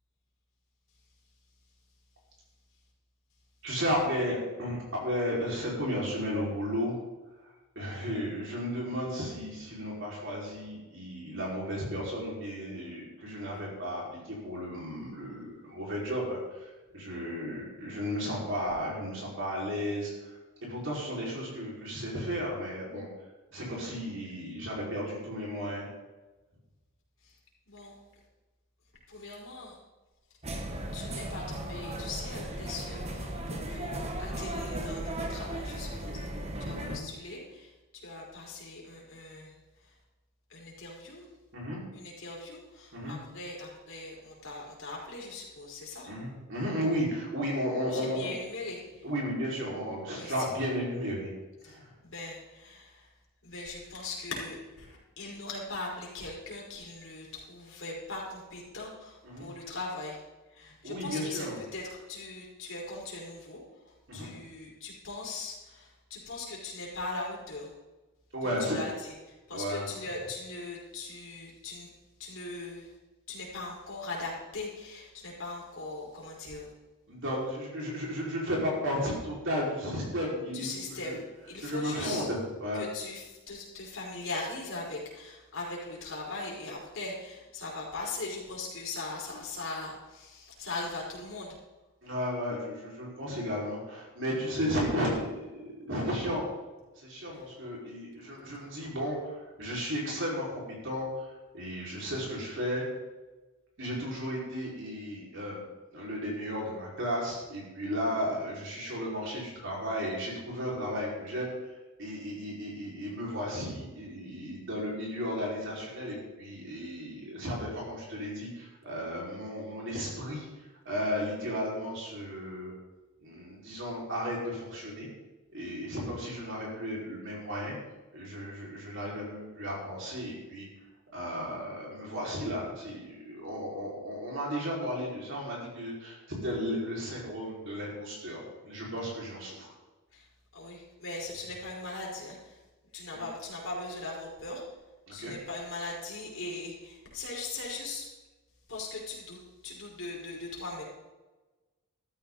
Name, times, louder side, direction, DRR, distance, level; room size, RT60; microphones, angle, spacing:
voice 1, 3.6-7.0 7.8-20.3 20.6-23.1 23.5-25.8 36.6-37.0 41.5-41.8 42.9-43.2 46.1-48.3 49.0-51.3 51.6-51.9 59.2-59.5 60.8-61.6 64.1-64.3 68.3-68.8 69.5-69.9 77.1-81.2 81.6-82.8 92.0-96.4 97.0-102.8 103.8-111.7 112.0-122.7 123.2-125.1 125.5-127.8 128.1-130.7 131.1-139.7 143.1-143.2 145.1-145.3, equal, 55° right, -4 dB, 5.4 m, -34 dB
voice 2, 29.1-29.8 30.9-36.1 36.7-39.6 39.8-39.9 40.5-41.2 41.9-46.1 47.9-48.8 50.2-50.5 51.6-51.7 52.0-53.1 53.4-60.2 60.5-61.5 61.7-67.7 68.4-71.9 72.2-72.9 73.3-76.7 80.5-81.2 81.5-82.3 82.7-91.6 97.3-97.4 140.1-140.3 140.5-142.6 142.9-144.6 145.1-148.1 148.7-150.8, left 3 dB, 60° left, -3 dB, 4.9 m, -40 dB
sound 1, 30.4-37.0, right 1 dB, 30° right, 1.3 m, -36 dB
14.0 x 13.5 x 4.2 m, 1.2 s
head